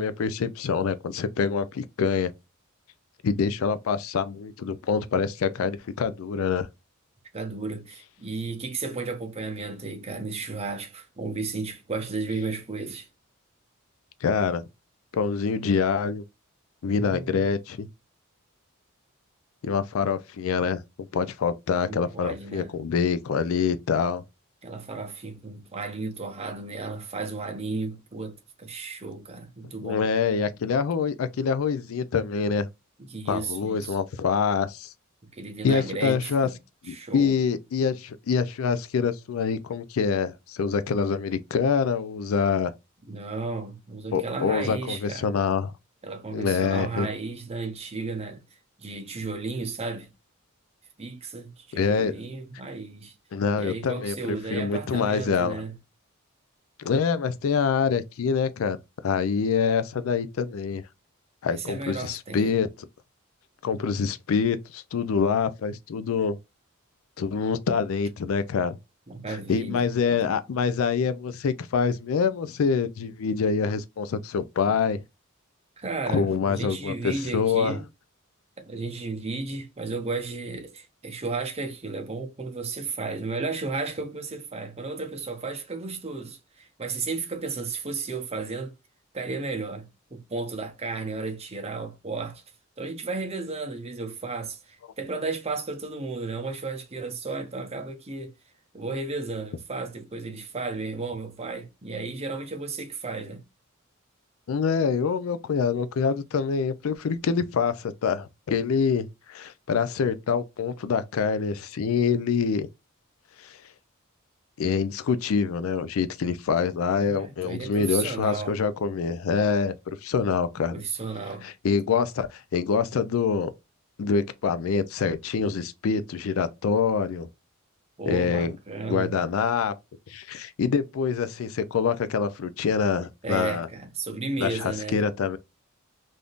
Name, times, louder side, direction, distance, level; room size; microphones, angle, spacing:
voice 1, 0.0-2.3 3.2-6.7 14.2-14.6 15.1-16.2 16.8-17.9 19.6-20.8 21.1-24.2 29.8-32.7 33.3-34.9 35.6-36.5 36.9-42.7 44.1-45.7 46.3-47.1 51.7-52.1 53.3-55.6 56.8-58.8 59.0-60.8 61.4-62.7 63.6-66.4 67.2-68.7 69.5-75.0 76.1-77.8 104.5-112.7 113.4-113.6 114.6-120.7 121.4-123.5 124.0-127.3 128.1-128.5 128.9-129.7 130.1-133.7 134.4-135.4, left 6 dB, 75° left, 0.4 m, -25 dB
voice 2, 7.3-13.1 16.9-17.5 21.8-22.7 24.6-30.1 33.0-34.0 35.2-36.6 36.9-37.4 43.1-45.3 46.0-48.4 48.8-50.1 51.0-53.1 53.6-55.8 61.5-62.6 69.1-70.2 74.7-74.8 75.8-77.8 78.6-88.7 89.1-92.4 92.8-98.3 98.7-103.4 117.0-118.6 120.7-121.5 128.0-129.2 133.2-135.0, right 3 dB, 30° right, 0.7 m, -34 dB
3.5 x 2.6 x 2.4 m
head